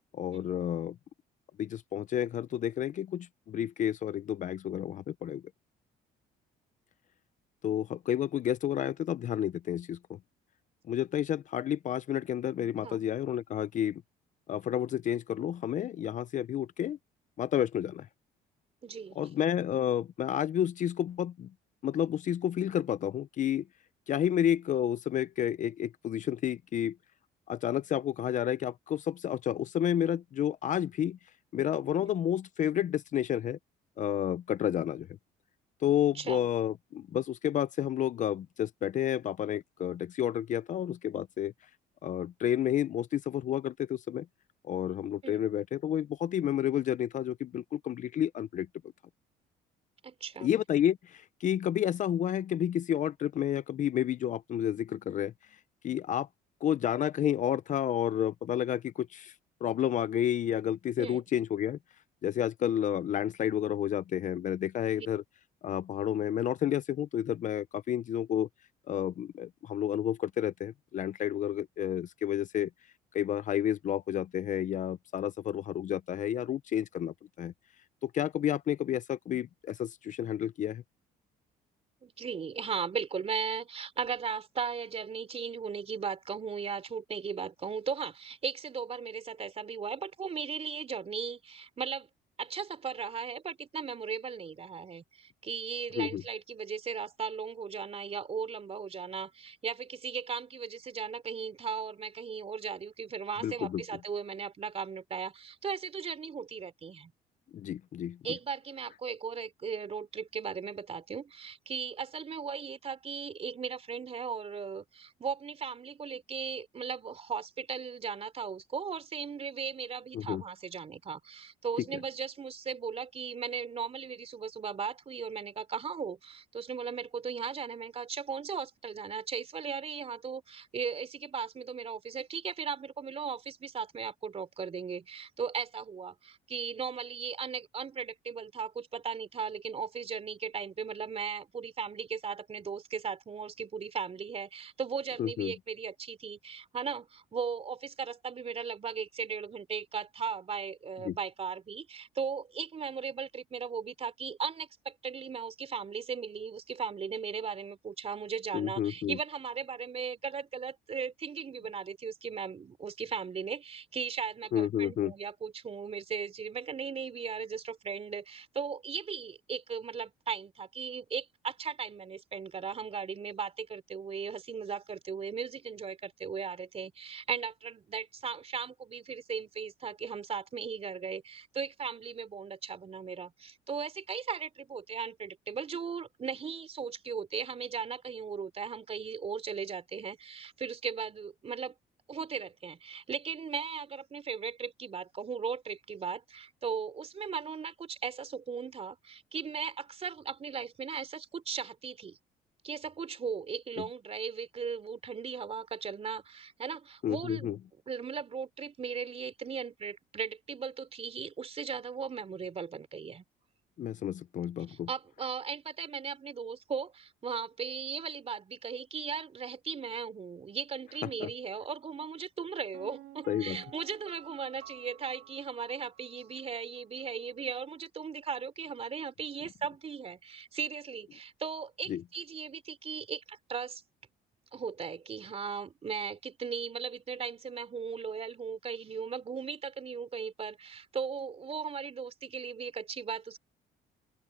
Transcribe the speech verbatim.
और अ, अभी जस्ट पहुँचे हैं घर तो देख रहे हैं कि कुछ ब्रीफ़केस और एक दो बैग्स वगैरह वहाँ पे पड़े हुए हैं। तो ह कई बार कोई गेस्ट वगैरह आए होते हैं तो आप ध्यान नहीं देते हैं इस चीज़ को। मुझे लगता है शायद हार्डली पाँच मिनट के अंदर मेरी हाँ, माताजी आए, उन्होंने कहा कि अ, "फटाफट से चेंज कर लो, हमें यहाँ से अभी उठ के माता वैष्णो जाना है।" जी, और मैं अ, मैं आज भी उस चीज़ को बहुत मतलब उस चीज़ को फ़ील कर पाता हूँ कि क्या ही मेरी एक अ, उस समय एक एक एक पोज़ीशन थी कि अचानक से आपको कहा जा रहा है कि आपको सबसे अच्छा उस समय मेरा जो आज भी मेरा one of the most favourite destination है अ, कटरा जाना जो है। तो अच्छा, ब बस उसके बाद से हम लोग जस्ट बैठे हैं, पापा ने एक टैक्सी ऑर्डर किया था और उसके बाद से अ, ट्रेन में ही मोस्टली सफ़र हुआ करते थे उस समय और हम लोग ट्रेन हुँ, में बैठे, तो वो एक बहुत ही मेमोरेबल जर्नी था जो कि बिल्कुल कंप्लीटली अनप्रेडिक्टेबल था। अच्छा, ये बताइए कि कभी ऐसा हुआ है कभी किसी और ट्रिप में या कभी मे बी जो आप मुझे ज़िक्र कर रहे हैं कि आपको जाना कहीं और था और पता लगा कि कुछ प्रॉब्लम आ गई या गलती से हुँ, रूट चेंज हो गया है? जैसे आजकल लैंडस्लाइड वगैरह हो जाते हैं, मैंने देखा है जी, इधर अ, पहाड़ों में मैं नॉर्थ इंडिया से हूँ, तो इधर मैं काफ़ी इन चीज़ों को अ, म हम लोग अनुभव करते रहते हैं। लैंडस्लाइड वगैरह के अ, इसकी वजह से कई बार हाइवेज़ ब्लॉक हो जाते हैं या सारा सफ़र वहाँ रुक जाता है या रूट चेंज करना पड़ता है। तो क्या कभी आपने कभी ऐसा कभी ऐसा सिचुएशन हैंडल किया है? जी, हाँ, बिल्कुल, मैं अगर रास्ता या जर्नी चेंज होने की बात कहूँ या छूटने की बात कहूँ, तो हाँ, एक से दो बार मेरे साथ ऐसा भी हुआ है, बट वो मेरे लिए जर्नी मतलब अच्छा सफ़र रहा है, बट इतना मेमोरेबल नहीं रहा है कि ये हुँ, हुँ। लैंडस्लाइड की वज़ह से रास्ता लॉन्ग हो जाना या और लंबा हो जाना या फिर किसी के काम की वज़ह से जाना कहीं था और मैं कहीं और जा रही हूँ कि फिर वहाँ से बिल्कुल, वापस बिल्कुल। आते हुए मैंने अपना काम निपटाया। तो ऐसे तो जर्नी होती रहती हैं। जी, जी, जी। एक बार की मैं आपको एक और एक अ, रोड ट्रिप के बारे में बताती हूँ कि असल में हुआ ये था कि एक मेरा फ्रेंड है और वो अपनी फैमिली को लेके मतलब हॉस्पिटल जाना था उसको और सेम वे मेरा भी हुँ, था हुँ। वहां से जाने का। तो ठीक उसने है। बस जस्ट मुझसे बोला कि मैंने नॉर्मली मेरी सुबह सुबह बात हुई और मैंने कहा कहाँ हो? तो उसने बोला मेरे को तो यहाँ जाना है। मैंने कहा अच्छा कौन से हॉस्पिटल जाना है? अच्छा इस वाले। अरे यहाँ तो ये- इसी के पास में तो मेरा ऑफिस है। ठीक है फिर आप मेरे को मिलो, ऑफिस भी साथ में आपको ड्रॉप कर देंगे। तो ऐसा हुआ कि नॉर्मली ये अन अनप्रेडिक्टेबल था, कुछ पता नहीं था, लेकिन ऑफिस जर्नी के टाइम पे मतलब मैं पूरी फैमिली के साथ अपने दोस्त के साथ हूँ और उसकी पूरी फैमिली है, तो वो हुँ, जर्नी भी हुँ। एक मेरी अच्छी थी, है ना? वो ऑफिस का रास्ता भी मेरा लगभग एक से डेढ़ घंटे का था bye a, ji. By car भी। तो एक मेमोरेबल ट्रिप मेरा वो भी था कि अनएक्सपेक्टेडली मैं उसकी फैमिली से मिली, उसकी फैमिली ने मेरे बारे में पूछा, मुझे हुँ, जाना, हुँ, हुँ। इवन हमारे बारे में गलत-गलत अ, थिंकिंग भी बना रही थी उसकी मैम उसकी फैमिली ने कि शायद मैं हुँ, हुँ, गर्लफ्रेंड हुँ। हूँ या कुछ हूँ, मेरे से जी मैं कहा नहीं, नहीं we are just a friend. तो ये भी एक मतलब टाइम था कि एक अच्छा टाइम मैंने स्पेंड करा। हम गाड़ी में बातें करते हुए, हँसी-मज़ाक करते हुए, म्यूज़िक एन्जॉय करते हुए आ रहे थे एंड आफ्टर दैट सा शाम को भी फिर सेम फेज़ था कि हम साथ में ही घर गए। तो एक फैमिली में बॉन्ड अच्छा बना मेरा। तो ऐसे कई सारे ट्रिप होते हैं अनप्रेडिक्टेबल जो नहीं सोच के होते, हमें जाना कहीं और होता है, हम कहीं और चले जाते हैं। फिर उसके बाद मतलब होते रहते हैं। लेकिन मैं अगर अपने फेवरेट ट्रिप की बात कहूँ, रोड ट्रिप की बात, तो उसमें मानो ना कुछ ऐसा सुकून था कि मैं अक्सर अपनी लाइफ में ना ऐसा कुछ चाहती थी कि ऐसा कुछ हो, एक हुँ। लॉन्ग ड्राइव, एक वो ठंडी हवा का चलना, है ना? हुँ, वो हुँ, ल हुँ। मतलब रोड ट्रिप मेरे लिए इतनी अनप्रे प्रेडिक्टेबल तो थी ही, उससे ज़्यादा वो अब मेमोरेबल बन गई है। मैं समझ सकता हूँ इस बात को। अब अ, एंड पता है मैंने अपने दोस्त को वहाँ पे ये वाली बात भी कही कि यार रहती मैं हूँ, ये कंट्री मेरी है और घुमा मुझे तुम रहे हो। सही बात है। मुझे तुम्हें घुमाना चाहिए था कि हमारे यहाँ पे ये भी है, ये भी है, ये भी है और मुझे तुम दिखा रहे हो कि हमारे यहाँ पे ये सब भी है। सीरियसली। तो एक जी। चीज़ ये भी थी कि एक ना ट्रस्ट होता है कि हाँ, मैं कितनी मतलब इतने टाइम से मैं हूँ, लॉयल हूँ, कहीं नहीं हूँ, मैं घूमी तक नहीं हूँ कहीं पर। तो वो हमारी दोस्ती के लिए भी एक अच्छी बात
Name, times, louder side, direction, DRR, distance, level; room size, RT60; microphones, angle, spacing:
voice 1, 0.1-1.0 1.6-5.4 7.6-10.2 10.9-14.0 14.5-17.0 17.4-18.1 19.2-21.5 21.8-23.7 24.1-27.0 27.5-31.2 31.5-33.6 34.0-35.1 35.8-41.5 42.0-44.3 44.6-48.7 50.4-55.3 55.8-56.3 56.6-59.3 59.6-61.8 62.2-65.2 65.6-68.5 68.9-72.7 73.1-77.5 78.0-80.8 96.0-96.2 103.4-103.8 107.5-108.2 120.1-120.4 145.2-145.5 151.0-151.1 158.5-159.2 164.5-165.1 207.0-207.6 213.8-214.9 221.2-221.3 223.3-223.6 231.9-232.0, left 10 dB, 50° left, 0.6 m, -30 dB
voice 2, 18.8-19.2 32.0-32.1 36.1-36.5 45.2-45.5 50.0-50.5 61.0-61.2 64.9-65.1 82.0-92.1 92.4-107.1 108.2-191.7 192.1-202.2 202.6-207.6 207.9-213.2 214.7-233.8 234.5-243.4, right 6 dB, 35° right, 4.3 m, -37 dB
Piano, 222.7-226.5 226.8-226.9, right 15 dB, 90° right, 3.8 m, -52 dB
open air
cardioid pair, 110°, 17 cm